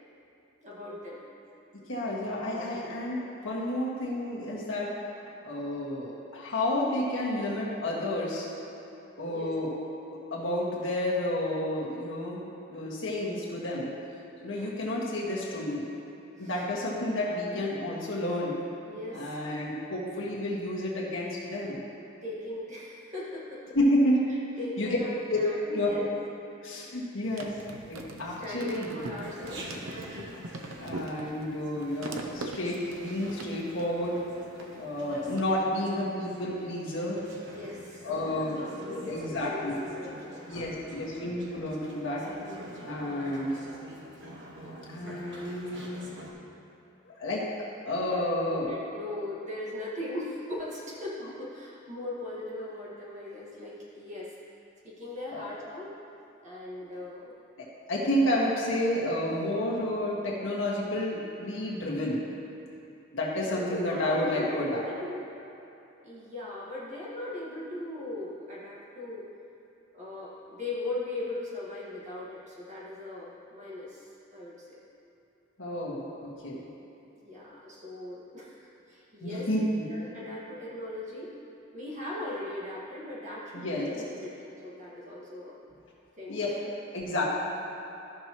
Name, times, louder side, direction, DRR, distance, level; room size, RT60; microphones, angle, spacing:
voice 1, 0.6-1.2 9.3-9.5 14.4-14.7 16.4-16.6 18.9-19.4 22.2-23.8 24.6-26.1 28.4-29.8 37.4-40.7 48.1-48.2 48.5-54.3 54.8-55.9 56.4-57.3 63.4-65.2 66.0-69.2 69.9-74.1 74.3-74.8 77.2-81.3 81.7-84.3 84.6-85.6 86.2-86.5, left 2 dB, 35° right, -6 dB, 1.7 m, -39 dB
voice 2, 1.7-4.9 5.4-8.5 9.2-9.7 10.3-13.9 14.4-15.9 16.4-18.6 19.1-21.8 23.7-24.2 24.8-25.0 25.3-25.4 25.7-25.9 26.6-27.5 27.9-28.9 30.8-34.2 34.7-37.2 38.0-38.7 39.1-39.8 40.5-42.3 42.8-43.6 44.9-46.1 47.0-47.5 47.9-48.7 55.3-55.6 57.6-62.2 63.1-64.8 75.6-76.6 79.2-79.9 83.5-83.9 86.3-86.5 86.9-87.2, left 1 dB, 65° left, -5 dB, 1.7 m, -30 dB
sound 1, 27.2-34.8 35.0-35.4, right 2 dB, 75° right, 0.7 m, -42 dB
Chatter, 29.2-46.3, equal, 60° right, 1.2 m, -46 dB
14.0 x 6.0 x 3.0 m, 2.9 s
head